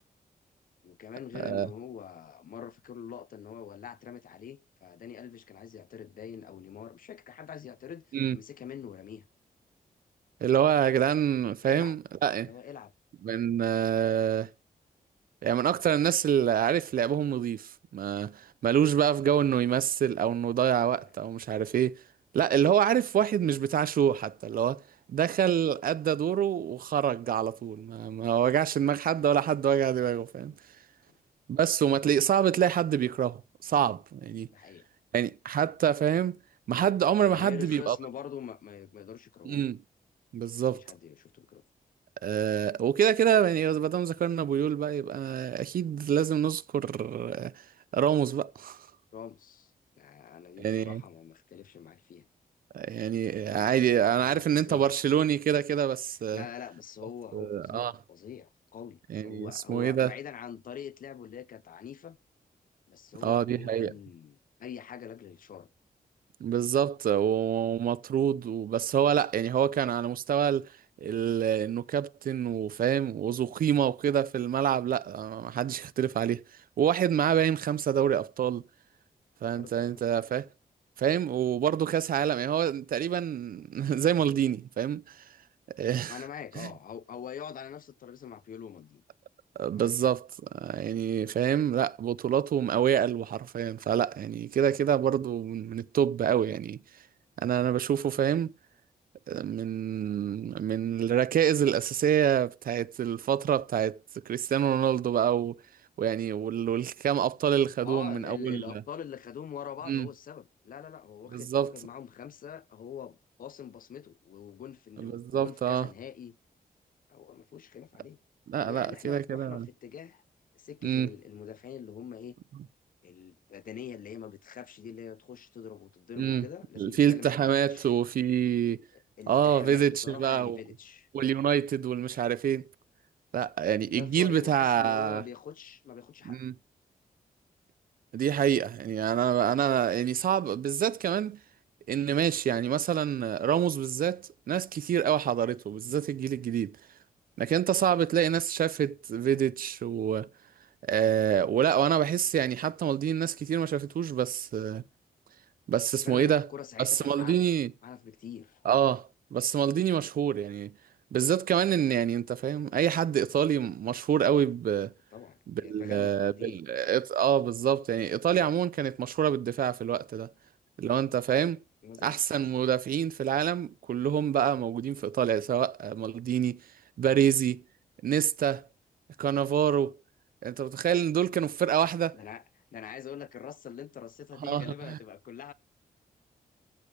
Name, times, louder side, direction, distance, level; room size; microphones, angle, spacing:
voice 1, 0.8-9.3 11.6-12.0 12.4-12.9 21.0-21.1 28.1-28.2 31.1-31.2 34.5-34.9 35.6-35.7 37.1-39.6 40.7-41.6 49.1-49.7 50.0-52.3 53.4-54.9 56.3-62.2 62.9-65.7 79.5-80.0 86.1-89.0 89.7-90.1 107.8-116.3 117.1-118.2 118.6-120.2 120.5-122.4 123.0-127.9 128.9-131.1 133.7-136.4 147.9-148.0 156.0-157.4 157.8-158.6 165.1-166.6 171.8-172.5 182.1-182.4 182.7-185.5, left 8 dB, 65° left, 0.7 m, -44 dB
voice 2, 10.4-12.5 13.2-14.5 15.4-21.9 22.3-24.8 25.1-30.5 31.5-34.5 35.1-36.4 36.7-38.0 39.5-39.8 40.3-40.8 42.2-47.5 47.9-48.8 50.6-51.0 52.7-56.4 57.3-57.9 59.1-60.1 63.2-63.9 66.4-70.7 71.0-76.4 76.8-78.6 79.4-80.5 81.0-85.1 85.7-86.2 86.6-86.7 89.6-96.8 97.4-98.5 99.3-104.0 104.3-105.6 106.0-108.6 109.9-110.1 111.3-111.7 115.0-115.9 118.5-119.7 120.8-121.1 126.2-126.4 126.8-128.8 129.3-130.6 131.1-132.6 133.3-135.2 136.3-136.5 138.1-141.4 141.9-146.8 147.4-150.3 150.8-154.8 155.7-156.5 156.8-157.7 158.7-160.7 161.1-164.9 165.5-170.3 170.8-171.6 172.0-176.6 177.0-177.6 178.0-178.6 179.2-180.0 180.4-182.2 184.4-185.0, right 9 dB, 70° right, 0.5 m, -27 dB
15.0 x 5.1 x 6.5 m
wide cardioid pair, 165°, 16 cm